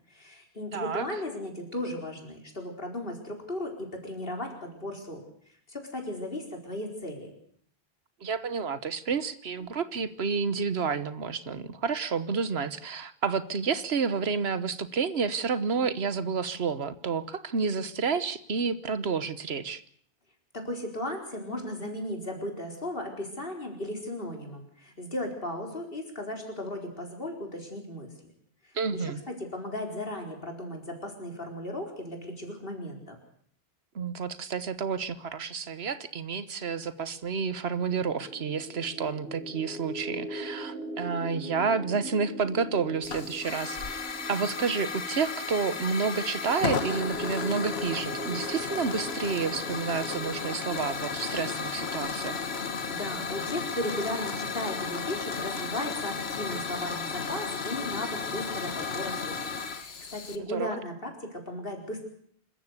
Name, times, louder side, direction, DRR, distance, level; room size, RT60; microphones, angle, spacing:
voice 1, 0.1-5.2 5.7-7.3 20.5-28.1 28.6-33.2 52.9-59.4 59.7-62.1, left 1 dB, 65° left, 2 dB, 4.7 m, -36 dB
voice 2, 0.7-1.1 8.2-19.8 28.7-29.2 33.9-52.4 60.4-60.8, right 5 dB, 90° right, 14 dB, 1.4 m, -30 dB
sound 1, 37.7-53.3, right 1 dB, 10° right, 5.1 m, -41 dB
Hiss / Fire, 43.0-60.4, left 5 dB, 80° left, 1.6 m, -34 dB
26.0 x 14.5 x 8.2 m, 0.62 s
omnidirectional pair, 1.0 m